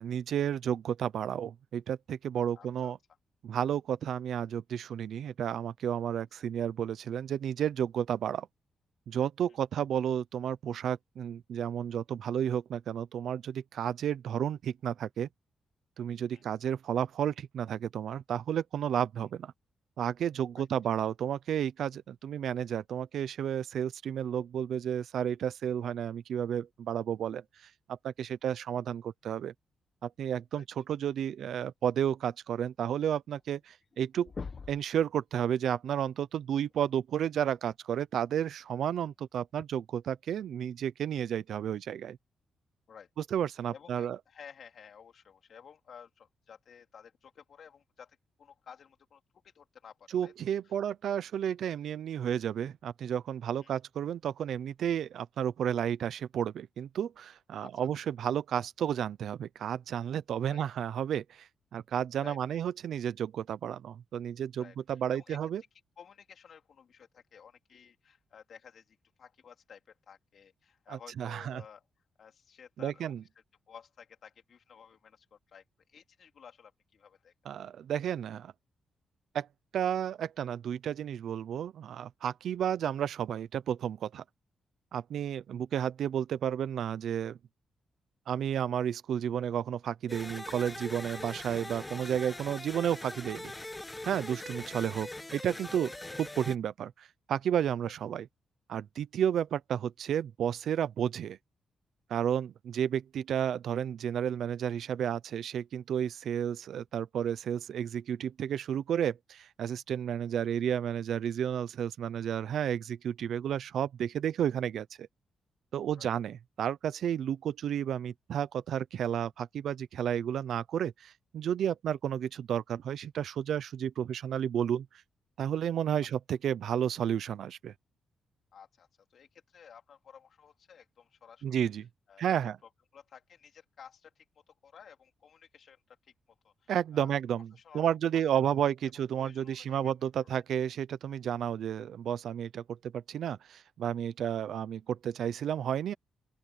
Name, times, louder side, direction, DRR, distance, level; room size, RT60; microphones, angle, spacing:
voice 1, 0.0-3.0 3.4-8.5 9.1-15.3 16.0-19.5 20.0-27.4 27.9-29.5 30.0-34.3 34.7-42.2 43.3-44.2 50.1-65.6 70.9-71.6 72.8-73.2 77.4-78.5 79.3-79.5 79.7-84.2 84.9-87.4 88.3-93.5 94.1-95.9 96.2-98.3 98.7-101.4 102.1-115.1 115.7-124.9 125.4-127.7 131.4-131.9 132.2-132.6 136.7-145.9, right 9 dB, 75° right, 0.7 m, -32 dB
voice 2, 2.6-2.9 16.3-16.4 20.6-20.7 30.5-30.6 42.9-43.1 43.7-50.3 50.6-50.8 53.6-53.7 57.6-57.9 60.5-60.6 62.2-62.6 64.6-64.8 65.1-65.4 66.0-71.8 72.2-73.1 73.7-77.3 115.9-116.1 128.5-131.4 132.1-136.0 136.3-137.2 137.5-138.9 139.2-139.9 140.2-140.4, left 7 dB, 60° left, 3.8 m, -54 dB
sound 1, 33.7-34.0 34.2-34.9 36.6-36.7 38.6-38.7 39.6-39.7, left 4 dB, 35° left, 1.4 m, -41 dB
sound 2, 90.1-96.6, left 2 dB, 15° left, 1.4 m, -42 dB
open air
cardioid pair, 115°, 0 cm